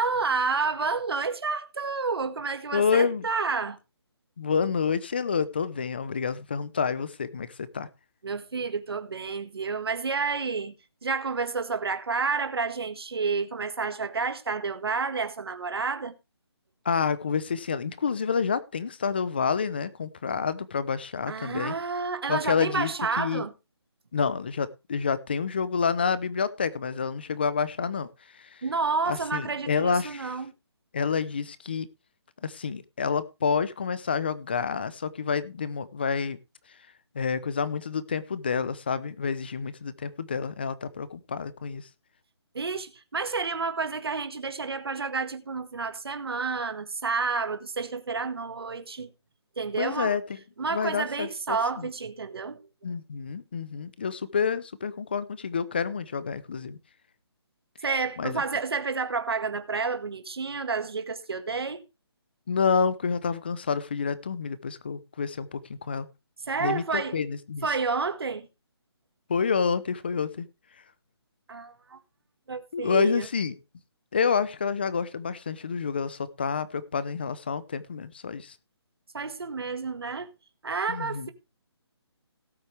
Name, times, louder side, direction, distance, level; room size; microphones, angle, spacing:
voice 1, 0.0-3.8 8.2-10.7 11.0-16.1 21.3-23.5 28.6-30.5 42.5-49.1 49.6-50.2 50.6-52.6 57.8-61.8 66.4-67.2 67.6-68.5 71.5-72.0 72.5-73.3 79.1-80.3 80.6-81.3, right 4 dB, 65° right, 1.8 m, -30 dB
voice 2, 2.7-3.2 4.4-7.9 16.8-21.7 22.3-22.9 23.2-23.4 24.1-28.1 28.3-28.6 29.1-30.3 30.9-31.9 32.4-36.4 37.1-41.9 49.8-50.2 50.7-51.9 52.8-56.8 58.2-58.4 62.5-66.1 66.6-67.7 69.3-70.5 72.7-73.6 74.1-78.5 80.9-81.3, left 6 dB, 25° left, 0.8 m, -28 dB
17.5 x 7.8 x 3.4 m
hypercardioid pair, 175°, 14 cm